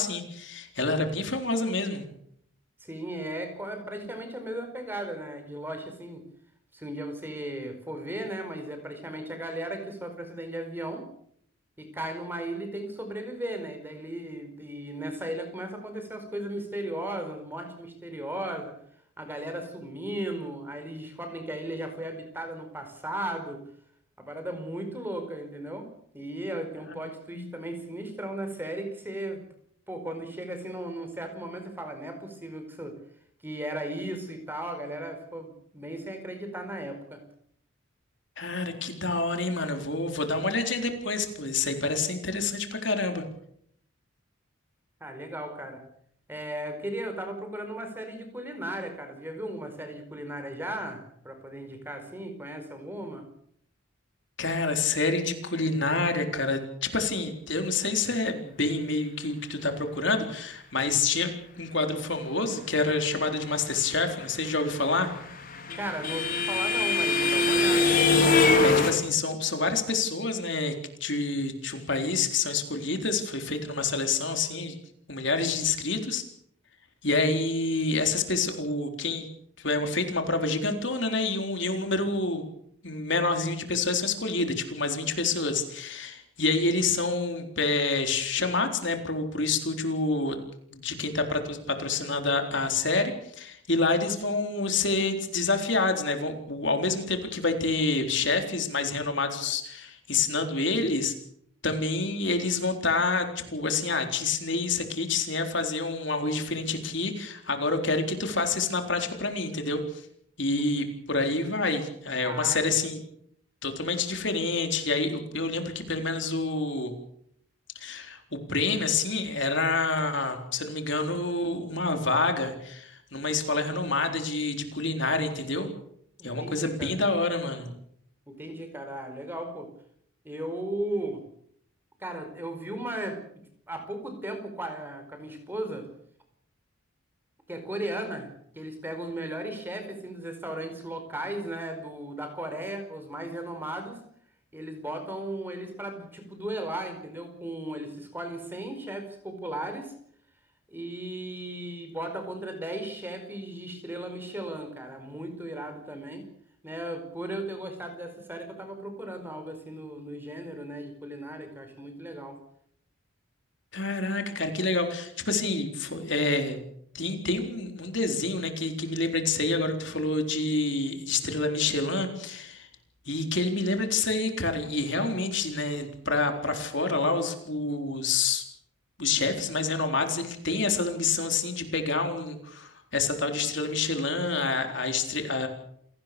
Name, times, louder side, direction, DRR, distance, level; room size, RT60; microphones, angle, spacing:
voice 1, 0.0-2.1 38.4-43.2 54.4-56.6 56.9-61.3 61.6-65.1 68.6-70.7 71.0-74.7 75.1-76.2 77.0-79.3 79.6-82.4 82.8-90.4 90.7-101.1 101.6-109.8 110.4-113.0 113.6-116.9 117.8-125.7 126.2-127.7 163.7-166.6 166.9-172.7 173.1-178.4 179.0-185.5, left 3 dB, 60° left, 5 dB, 4.0 m, -28 dB
voice 2, 2.8-6.3 6.7-11.1 11.8-18.8 19.2-23.7 24.2-25.9 26.1-29.5 29.9-33.0 33.4-37.2 45.0-45.8 46.3-53.3 65.7-68.0 110.6-110.7 112.2-112.7 126.2-127.0 128.3-129.7 130.3-131.2 132.0-133.2 133.7-135.9 137.5-144.0 144.5-149.9 150.7-156.3 156.6-162.4, right 1 dB, 10° right, 6 dB, 5.0 m, -36 dB
sound 1, 65.0-68.9, left 3 dB, 40° left, 4.7 m, -22 dB
29.0 x 18.5 x 6.9 m, 0.68 s
head